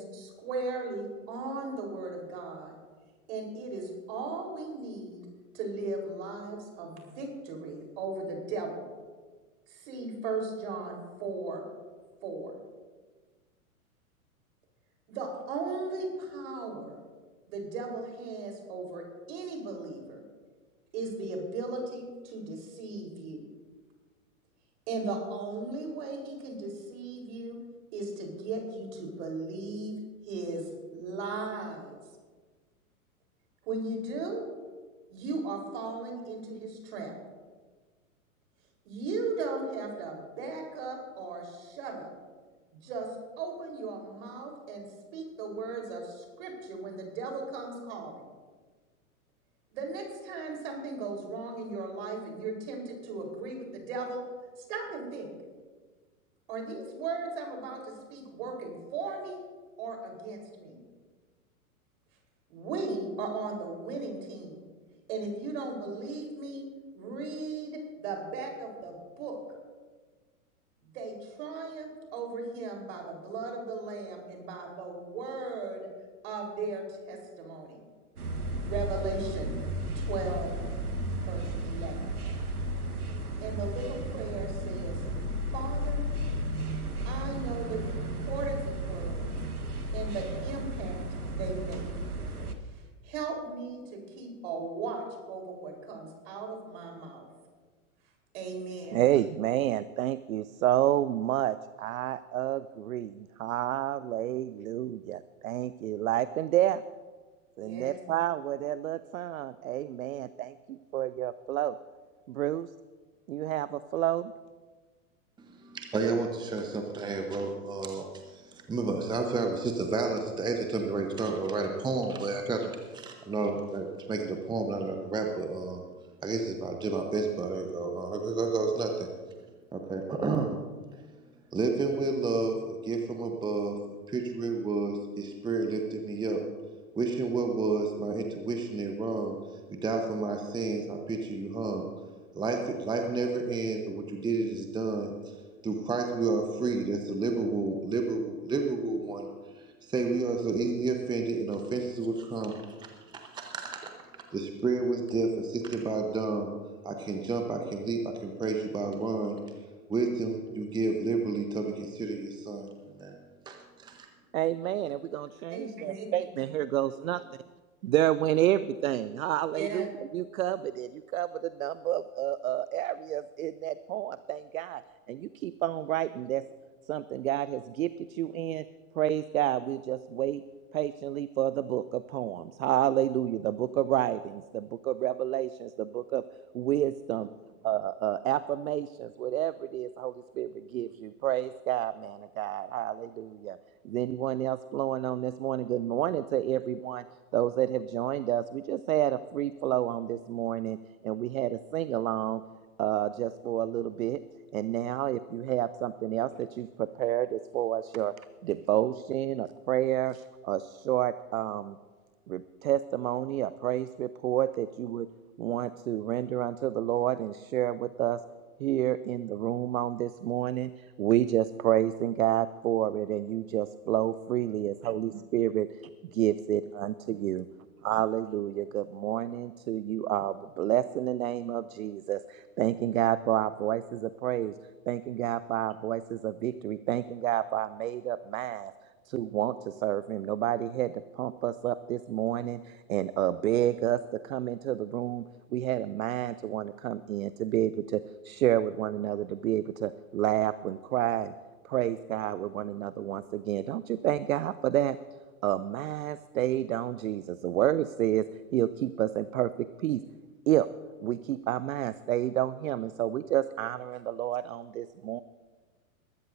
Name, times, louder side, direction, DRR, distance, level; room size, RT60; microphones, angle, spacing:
voice 1, 0.0-2.7 3.3-5.2 5.5-8.9 9.7-11.6 12.2-12.5 15.1-17.0 17.5-19.0 19.3-20.2 20.9-23.4 24.9-27.6 27.9-30.0 30.3-32.0 33.7-34.4 35.1-37.1 38.9-42.1 42.7-43.1 43.4-44.9 45.1-48.3 49.7-54.2 54.7-55.3 56.5-59.4 59.8-60.8 62.5-64.7 65.1-66.6 66.9-69.4 70.9-75.9 76.2-77.8 78.6-79.6 79.9-80.6 81.2-82.0 83.4-85.0 85.5-86.1 87.0-89.3 89.9-91.0 91.3-91.9 93.0-97.3 98.3-99.0 107.6-107.9 165.5-166.1 169.5-169.9, right 3 dB, 50° right, 2 dB, 4.1 m, -37 dB
stereo ambient room kitchen indoors, 78.2-92.5, right 1 dB, 90° right, 1.4 m, -33 dB
voice 2, 98.9-106.8 107.6-111.8 112.3-112.7 113.3-114.3 164.3-167.2 167.8-174.8 175.1-176.4 176.9-178.6 179.0-180.4 180.7-186.2 186.5-187.3 187.6-193.6 193.8-197.0 197.3-200.8 201.0-202.4 202.8-204.2 204.5-208.1 208.4-211.8 212.3-215.1 215.4-218.2 218.6-225.7 226.1-227.5 227.8-234.6 234.9-238.7 239.1-245.2 245.5-251.3 251.6-255.0 255.4-258.3 258.5-260.0 260.5-260.7 261.0-265.2, right 13 dB, 70° right, 16 dB, 0.5 m, -29 dB
voice 3, 115.4-125.8 126.2-129.1 129.7-130.6 130.9-131.0 131.5-136.4 136.9-139.4 139.7-141.9 142.3-145.4 145.6-153.9 154.3-156.5 156.8-159.4 159.9-163.2 163.5-164.1, right 3 dB, 10° right, 4 dB, 0.9 m, -31 dB
21.5 x 13.5 x 2.6 m, 1.4 s
hypercardioid pair, 110°, 44 cm